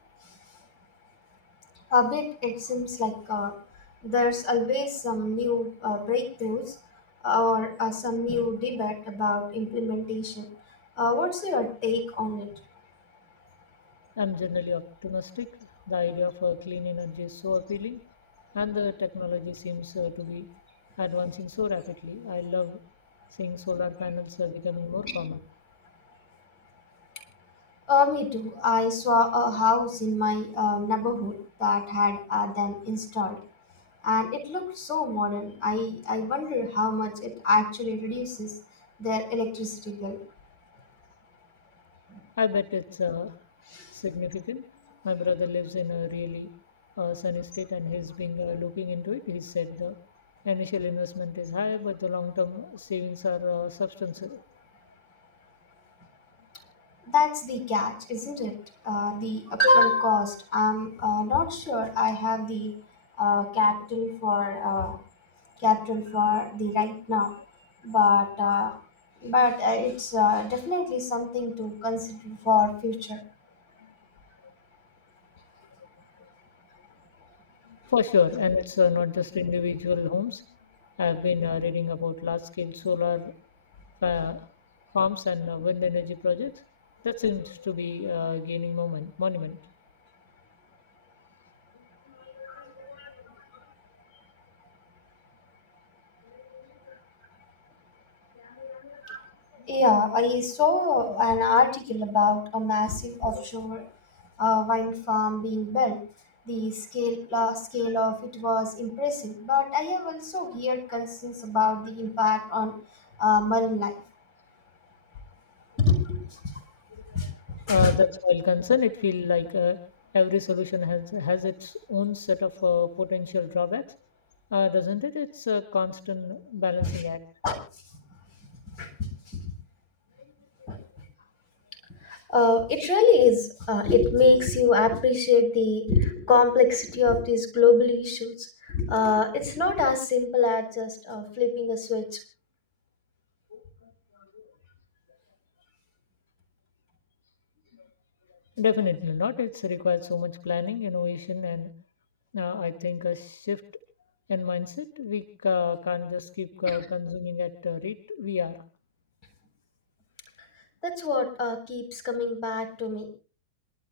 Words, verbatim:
A bit, it seems like uh, there's always some new uh, breakthroughs or uh, some new debate about implementation. Uh, what's your take on it? I'm generally optimistic. The idea of uh, clean energy is so appealing, and the technology seems uh, to be advancing so rapidly. I love seeing solar panels uh, becoming more common. Uh, me too. I saw a house in my uh, neighborhood that had uh, them installed, and it looked so modern. I, I wonder how much it actually reduces their electricity bill. I bet it's uh, significant. My brother lives in a really uh, sunny state and he's been uh, looking into it. He said the initial investment is high, but the long term savings are uh, substantial. That's the catch, isn't it? Uh, the upfront cost. I'm uh, not sure I have the uh, capital for uh, capital for the right now, but uh, but uh, it's uh, definitely something to consider for future. For sure, and it's uh, not just individual homes. I've been uh, reading about large scale solar fa- farms and uh, wind energy projects. That seems to be uh, gaining moment, monument. Yeah, I saw an article about a massive offshore uh, wind farm being built. The scale uh, scale of it was impressive, but I have also heard concerns about the impact on uh, marine life. Uh, that's while concern. It feels like uh, every solution has has its own set of uh, potential drawbacks, uh, doesn't it? It's a constant balancing act. Uh, it really is. Uh, it makes you appreciate the complexity of these global issues. Uh, it's not as simple as just uh, flipping a switch. Definitely not. It's required so much planning, innovation, and uh, I think a shift in mindset. We ca- can't just keep uh, consuming at the rate we are. That's what uh, keeps coming back to me.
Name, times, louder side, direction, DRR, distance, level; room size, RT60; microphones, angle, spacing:
voice 1, 1.9-3.6 4.0-6.8 7.2-10.4 11.0-12.5 27.9-33.4 34.0-38.5 39.0-40.2 42.1-42.2 43.7-44.0 57.1-58.5 58.8-62.7 63.2-65.0 65.6-67.3 67.8-68.7 69.2-73.2 92.4-93.1 99.0-99.2 99.7-103.8 104.4-106.0 106.4-112.7 113.2-114.0 115.8-116.6 117.1-117.9 126.8-127.0 127.4-127.6 128.7-129.5 130.7-130.8 132.0-142.2 156.7-156.8 160.8-163.1, left 4 dB, 35° left, 3 dB, 7.7 m, -25 dB
voice 2, 14.2-15.5 15.9-18.0 18.5-20.5 21.0-22.8 23.4-25.4 42.4-43.3 43.9-44.6 45.0-46.5 47.0-50.0 50.4-54.4 69.2-69.3 77.9-80.4 81.0-83.3 84.0-84.5 84.9-86.5 87.0-89.6 92.1-93.3 96.3-97.0 98.4-99.0 117.1-117.2 117.7-119.8 120.1-123.9 124.5-127.2 143.5-143.6 144.3-144.4 148.6-151.7 152.3-153.6 154.3-158.6, left 6 dB, 85° left, 10 dB, 1.0 m, -28 dB
27.0 x 13.5 x 2.7 m, 0.36 s
hypercardioid pair, 110°, 0 cm